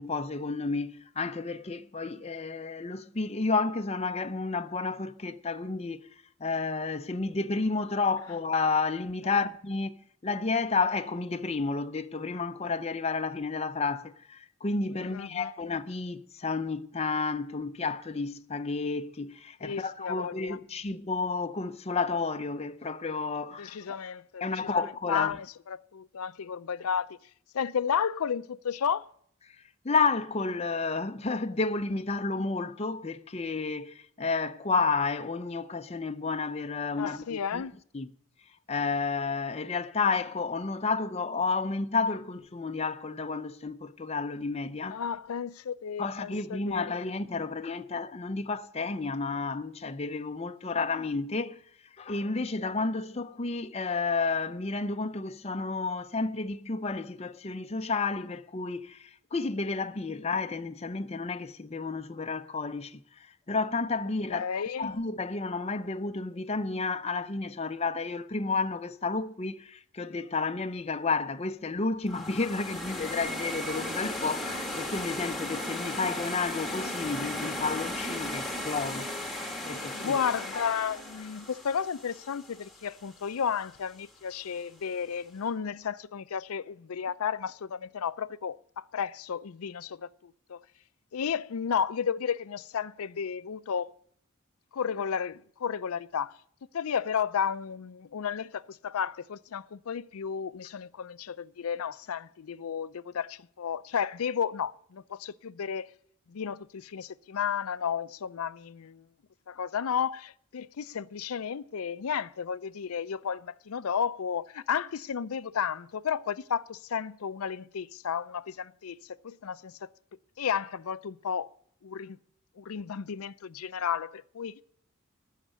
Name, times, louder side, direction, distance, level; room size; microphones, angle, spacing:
voice 1, 0.0-6.1 6.4-9.9 10.2-23.8 24.4-25.3 29.8-37.6 37.9-38.1 38.7-45.0 46.0-51.6 52.0-63.0 63.5-64.5 64.8-80.2 80.5-80.6, left 4 dB, 30° left, 0.5 m, -31 dB
voice 2, 14.9-15.5 19.6-20.6 23.6-24.6 25.1-27.2 27.5-29.0 37.0-37.7 44.9-47.0 64.3-64.9 79.9-90.6 91.1-93.9 94.7-96.3 96.7-105.9 106.3-109.1 109.5-119.9 120.4-121.5 121.8-122.2 122.6-124.6, left 7 dB, 85° left, 0.5 m, -33 dB
sound 1, 72.1-83.1, left 1 dB, ahead, 1.6 m, -36 dB
14.0 x 6.5 x 10.0 m
head